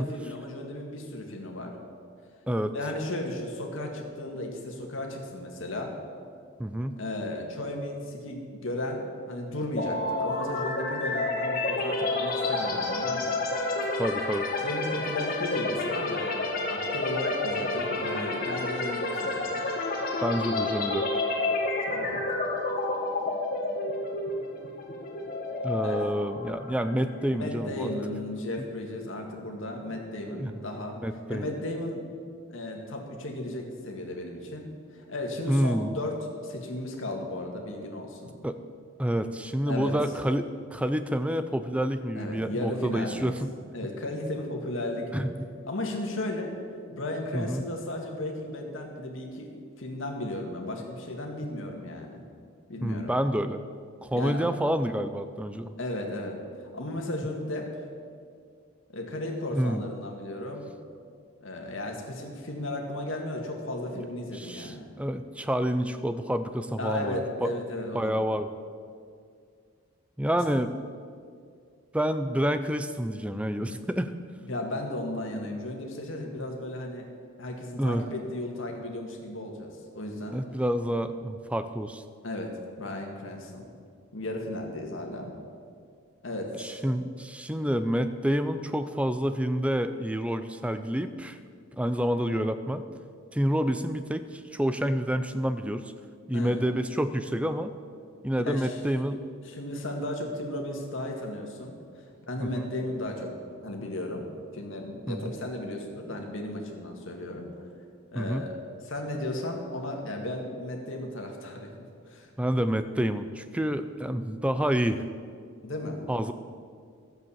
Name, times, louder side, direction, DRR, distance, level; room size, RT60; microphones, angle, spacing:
voice 1, 0.0-1.7 2.7-5.9 7.0-13.3 14.6-19.5 21.9-22.3 25.8-26.0 27.3-31.0 31.3-32.1 32.5-34.7 34.9-38.4 39.7-40.0 42.2-43.3 43.7-45.3 45.7-46.5 46.9-52.2 52.7-53.2 54.1-54.5 55.8-57.7 58.9-60.7 61.4-64.8 66.8-68.3 74.4-77.1 77.4-80.4 82.2-82.5 82.8-83.6 84.1-85.3 86.2-86.8 96.3-96.6 98.5-98.8 99.1-101.7 102.3-103.3 103.6-107.5 108.1-108.6 108.8-111.7 112.1-112.3 115.6-116.0, left 1 dB, 60° left, 1 dB, 1.9 m, -35 dB
voice 2, 6.6-7.0 14.0-14.5 20.2-21.1 25.6-27.9 30.3-30.7 31.0-31.5 35.5-36.0 38.4-38.6 39.0-43.5 45.1-45.3 47.3-47.6 52.8-53.6 54.0-55.7 59.5-59.8 63.9-67.5 67.9-68.5 70.2-70.7 71.9-74.1 77.8-78.0 80.3-82.0 86.6-91.4 91.8-92.8 93.3-95.9 96.3-97.7 98.2-99.3 102.4-102.7 105.1-105.3 108.1-108.4 112.4-115.0 116.1-116.3, equal, 5° right, 10 dB, 0.4 m, -28 dB
sound 1, 9.8-27.5, left 2 dB, 40° left, 1.7 m, -30 dB
12.5 x 8.0 x 7.1 m, 2.2 s
head